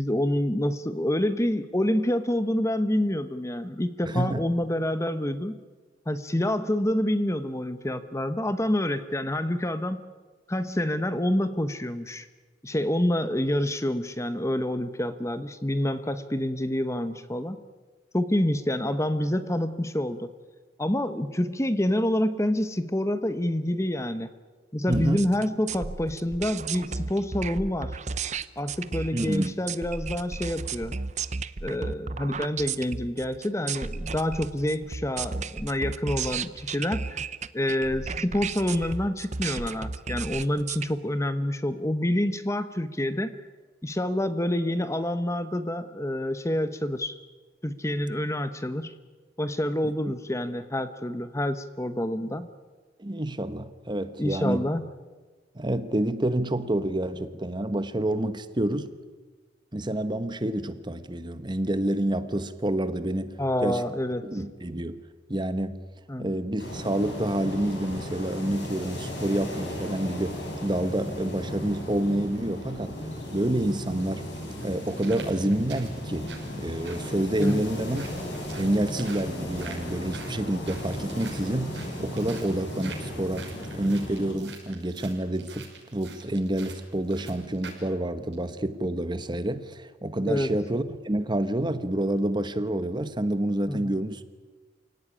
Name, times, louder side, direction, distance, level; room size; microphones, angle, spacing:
voice 1, 0.0-5.5 6.1-10.1 10.5-12.3 12.6-17.6 18.1-20.3 20.8-24.3 24.7-27.9 28.6-30.9 31.6-37.2 37.5-43.4 43.8-47.2 47.6-48.9 49.4-52.5 54.2-54.9 63.4-64.3 66.1-66.3 77.4-77.6 90.3-90.5 93.7-94.0, left 1 dB, 15° left, 1.0 m, -27 dB
voice 2, 4.0-4.5 24.9-25.2 29.1-29.5 53.0-54.7 55.5-58.9 59.7-63.8 64.2-65.0 65.3-65.9 66.2-73.0 73.3-74.3 74.6-76.3 76.6-78.0 78.5-94.2, right 1 dB, 25° right, 1.1 m, -28 dB
sound 1, 24.9-40.9, right 5 dB, 40° right, 0.8 m, -34 dB
sound 2, 66.6-84.3, left 1 dB, 70° left, 7.9 m, -36 dB
sound 3, 74.3-87.9 88.3-88.4, right 5 dB, 70° right, 6.2 m, -47 dB
28.0 x 18.0 x 9.9 m
head